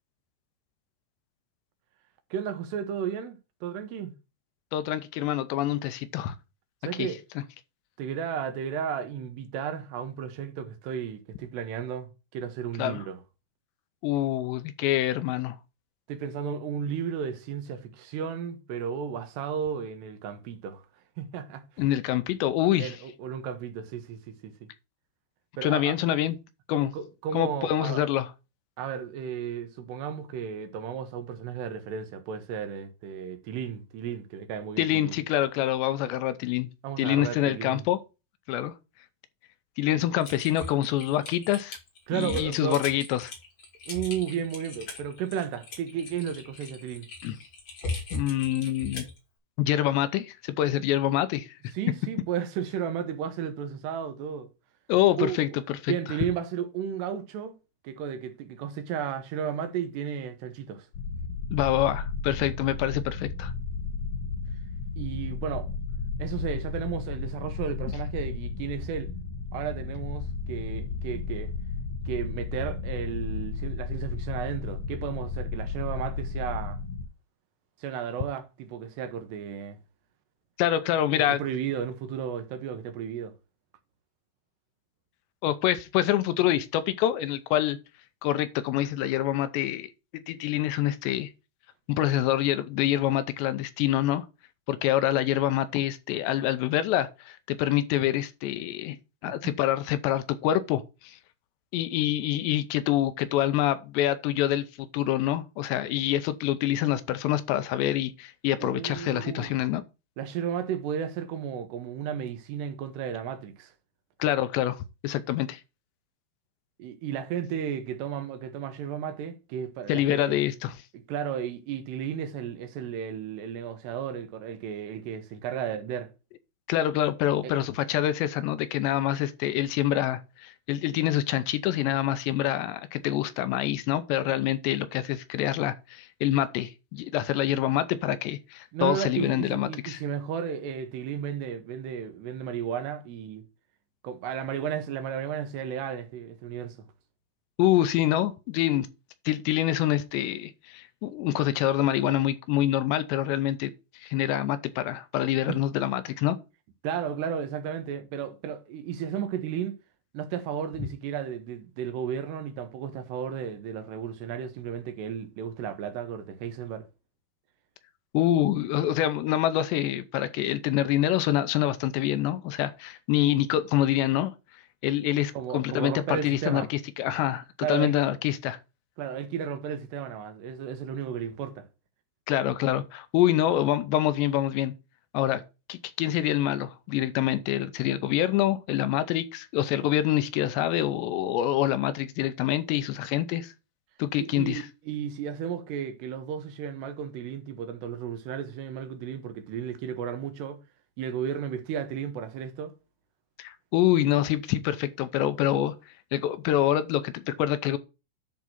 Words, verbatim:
¿Qué onda, José? ¿Todo bien? ¿Todo tranqui? Todo tranqui, hermano, tomando un tecito. ¿Sabes Aquí, qué? tranqui. Te quería, te quería invitar a un proyecto que estoy, que estoy planeando. Quiero hacer un Claro. libro. Uh, ¿de qué, hermano? Estoy pensando en un libro de ciencia ficción, pero basado en el campito. En el campito. Uy, En, o- en un campito, sí, sí, sí, sí, sí. Pero, suena a- bien, a- suena bien. ¿Cómo, co- cómo ¿cómo? podemos A, hacerlo? a ver, eh, supongamos que tomamos a un personaje de referencia. Puede ser este, Tilín, Tilín, que me cae muy bien Tilín, sí, Tilín. claro, claro. Vamos a agarrar a Tilín. Vamos a Tilín agarrar está a en el Tilín. campo, claro. Tilín es un campesino con sus vaquitas Claro, y pero, sus pero borreguitos. Uh, bien, muy bien. Pero, pero ¿qué planta? ¿Qué, qué, qué es lo que cosecha Tilín? Mm, yerba mate, se puede hacer yerba mate. Sí, sí, puede hacer yerba mate, puede hacer el procesado, todo. Oh, Uh, perfecto, bien, perfecto. Tilín va a ser un gaucho que, co- que, que cosecha yerba mate y tiene chanchitos. Va, va, va. Perfecto, me parece perfecto. Y bueno, eso sé, ya tenemos el desarrollo del personaje de qui- quién es él. Ahora tenemos que, que, que, que meter el, la ciencia ficción adentro. ¿Qué podemos hacer? ¿Que la yerba mate sea, sea una droga? Tipo que sea corte. Claro, claro, Que esté mira, prohibido, en un futuro distópico que esté prohibido. o pues, puede ser un futuro distópico en el cual, correcto, como dices, la yerba mate de Titilín es un, este, un procesador hier- de yerba mate clandestino, ¿no? Porque ahora la yerba mate, este, al, al beberla, te permite ver, este, a- separar, separar tu cuerpo y, y, y, y que tu, que tu alma vea tu yo del futuro, ¿no? O sea, y eso lo utilizan las personas para saber y, y aprovecharse de las Uh, situaciones, ¿no? la yerba mate podría ser como, como una medicina en contra de la Matrix. Claro, claro, exactamente. Y, y la gente que toma, que toma yerba mate, que es pa- Te la libera de gente, esto. claro, y, y Tilín es el, es el, el- el negociador, el, cor- el que, el que se encarga de vender. Claro, claro, pero, pero su Eh, fachada es esa, ¿no? De que nada más este, él siembra, él, él tiene sus chanchitos y nada más siembra, ¿qué te gusta? Maíz, ¿no? Pero realmente lo que hace es crear la, el mate, y hacer la hierba mate para que no, no, todos no, se y, liberen y, de la si y- y Matrix. si mejor eh, eh, Tilín vende, vende, vende marihuana y co- a la marihuana es, la marihuana sería legal en este, este universo. Uh, sí, ¿no? Sí, Til- Tilín es un, este, un cosechador de marihuana muy, muy normal, pero realmente genera mate para, para liberarnos de la Matrix, ¿no? Claro, claro, exactamente. Pero, pero, y, y si hacemos que Tilín no esté a favor de ni siquiera de- de- del gobierno, ni tampoco esté a favor de, de los revolucionarios, simplemente que él le guste la plata, corte Heisenberg. Uh, o o sea, nada más lo hace para que él tener dinero suena, suena bastante bien, ¿no? O sea, ni, ni co- como dirían, ¿no? Él, él es Como, como completamente romper el partidista sistema. anarquística, ajá, Claro, totalmente él, anarquista. claro, él quiere romper el sistema nada más. Eso, eso es lo único que le importa. Claro, claro. Uy, no, va- vamos bien, vamos bien. Ahora, ¿qui- qui- ¿quién sería el malo directamente? ¿El- ¿Sería el gobierno? ¿La Matrix? O sea, el gobierno ni siquiera sabe, o, o- o la Matrix directamente y sus agentes. ¿Tú qué, quién Y, dices? y, y si hacemos que, que los dos se lleven mal con Tilín, tipo, tanto los revolucionarios se lleven mal con Tilín porque Tilín les quiere cobrar mucho y el gobierno investiga a Tilín por hacer esto. Uy, no, sí, sí, perfecto, pero, pero, el go- pero ahora lo que te recuerda que el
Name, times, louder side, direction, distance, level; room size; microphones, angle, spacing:
voice 1, 2.3-4.1 6.8-7.2 8.0-13.2 16.1-20.8 21.2-21.6 22.8-24.5 25.6-26.0 26.9-28.0 28.8-35.1 36.8-37.8 40.0-40.1 42.1-42.8 43.9-47.1 51.7-54.5 55.1-55.4 55.9-57.6 57.8-60.9 65.0-65.7 66.2-69.1 69.5-71.5 72.1-76.8 77.8-79.8 81.3-83.3 99.4-99.5 108.6-109.6 110.2-113.7 116.8-120.4 121.1-126.1 127.4-127.5 138.7-143.5 144.0-146.8 155.5-155.6 156.8-159.8 160.1-166.9 175.3-176.7 177.6-177.9 179.0-181.7 194.2-200.6 201.0-202.7, right 8 dB, 75° right, 3.0 m, -33 dB
voice 2, 4.7-6.4 7.0-7.1 12.8-13.0 14.0-15.6 21.8-22.9 25.6-26.4 26.7-26.9 27.3-28.3 34.8-36.7 37.0-38.0 38.5-38.7 39.8-41.8 42.1-43.3 47.2-47.4 48.1-49.0 49.6-51.5 54.9-55.5 55.8-55.9 61.5-63.5 80.6-81.4 85.4-87.8 88.2-89.9 90.3-91.3 91.9-94.3 94.7-99.0 99.2-101.2 101.7-109.8 114.2-115.6 119.9-120.7 126.7-140.0 147.6-148.9 149.3-153.7 154.0-156.4 168.1-174.3 174.8-178.6 182.3-184.7 185.1-185.4 185.7-193.5 194.0-194.6 203.4-205.7 206.1-207.8, left 13 dB, 85° left, 2.9 m, -26 dB
Typing, 40.2-49.2, left 3 dB, 40° left, 2.9 m, -39 dB
sound 1, 60.9-77.0, left 4 dB, 60° left, 2.5 m, -33 dB
10.5 x 3.7 x 5.8 m
omnidirectional pair, 5.0 m